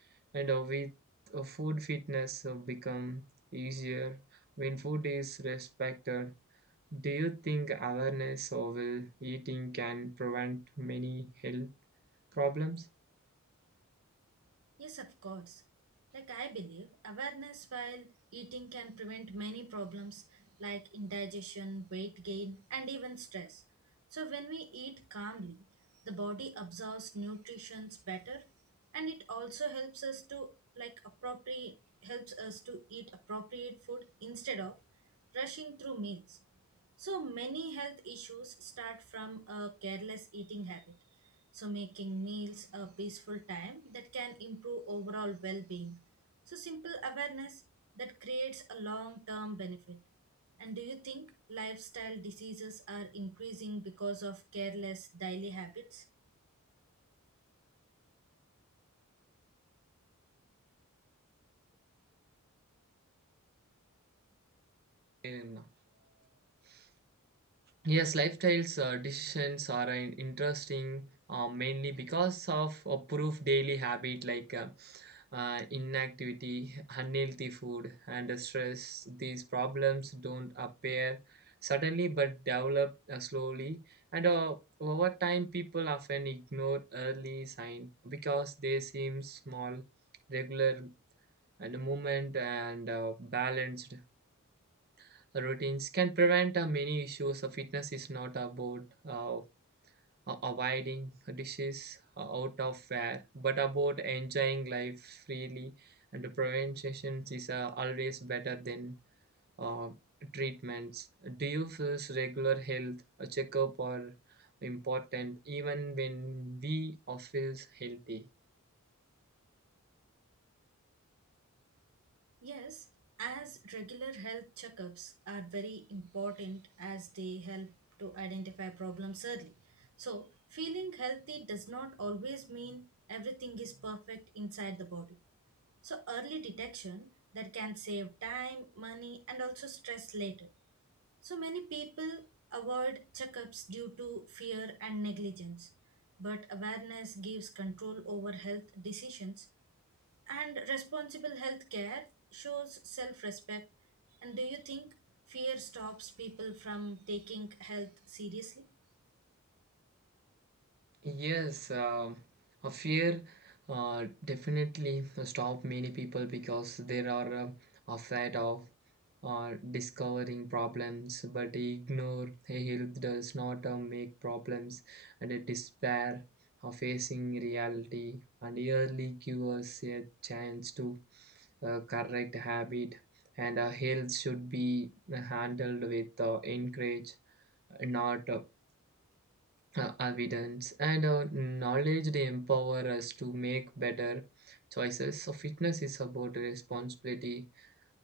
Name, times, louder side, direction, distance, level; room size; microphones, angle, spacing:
voice 1, 0.3-0.9 1.3-3.2 3.5-4.2 4.6-6.3 6.9-11.7 12.3-12.9 65.2-65.6 66.7-66.9 67.8-81.2 81.6-83.8 84.1-89.8 90.3-90.9 91.6-94.0 95.0-99.4 100.3-109.0 109.6-110.0 110.2-114.1 114.6-118.3 161.0-162.2 162.6-167.6 167.9-168.7 169.2-176.2 176.6-181.3 181.6-183.0 183.4-187.1 187.7-188.4 189.7-197.7, right 3 dB, 45° right, 0.9 m, -35 dB
voice 2, 14.8-15.6 16.1-23.6 24.1-25.6 25.9-28.4 28.9-31.8 32.0-34.8 35.3-36.4 37.0-46.0 46.5-47.6 48.0-50.0 50.6-56.0 122.4-122.8 123.2-135.2 135.8-140.5 141.2-145.7 146.2-149.5 150.3-153.7 154.2-155.0 155.3-158.7, right 4 dB, 75° right, 0.7 m, -41 dB
11.0 x 4.9 x 2.5 m
head